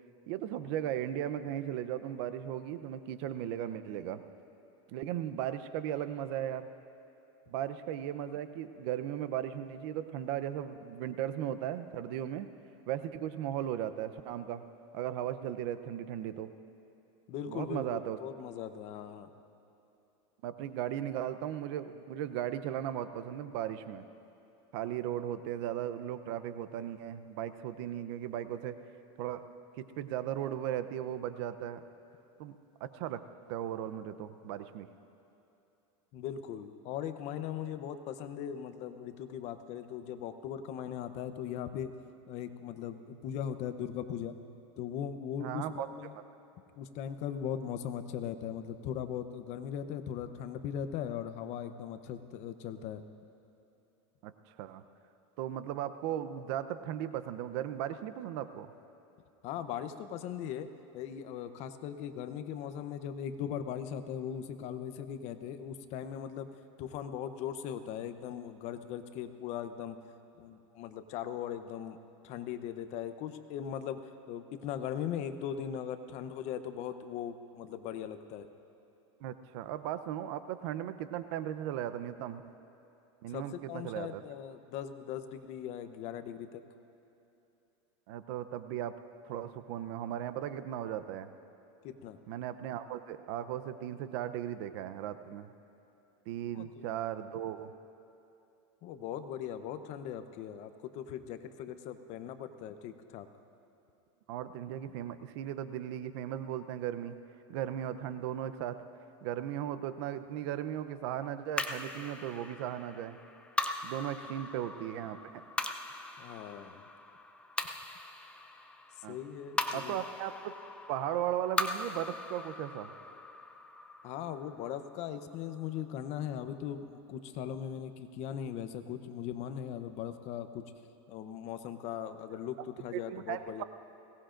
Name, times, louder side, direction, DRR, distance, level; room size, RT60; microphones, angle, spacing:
voice 1, 0.3-4.2 4.9-6.7 7.5-12.5 12.9-14.6 14.9-16.5 17.5-18.2 20.4-24.1 24.7-28.8 29.2-29.4 30.0-31.8 32.4-33.2 33.5-34.9 45.4-45.9 54.2-54.3 54.6-54.8 55.4-58.7 79.2-82.4 83.2-84.2 88.1-88.9 89.2-91.3 92.3-95.5 96.3-97.7 104.3-107.2 107.5-108.8 109.2-113.2 113.8-115.4 119.0-119.2 119.7-120.5 120.9-122.9 132.9-133.6, right 11 dB, 60° right, 12 dB, 0.7 m, -37 dB
voice 2, 17.3-19.3 36.1-41.9 42.3-44.3 44.8-46.1 46.8-53.0 59.4-60.7 60.9-66.5 66.8-70.0 70.4-72.0 72.2-78.5 83.3-86.6 91.8-92.2 96.5-96.8 98.8-103.3 114.2-114.3 116.2-116.9 119.1-120.0 124.0-130.7 131.1-133.6, left 9 dB, 45° left, 9 dB, 0.8 m, -39 dB
sound 1, 111.6-126.1, left 2 dB, 5° left, 0.6 m, -40 dB
21.5 x 17.5 x 2.6 m, 2.9 s
supercardioid pair, 130°, 15 cm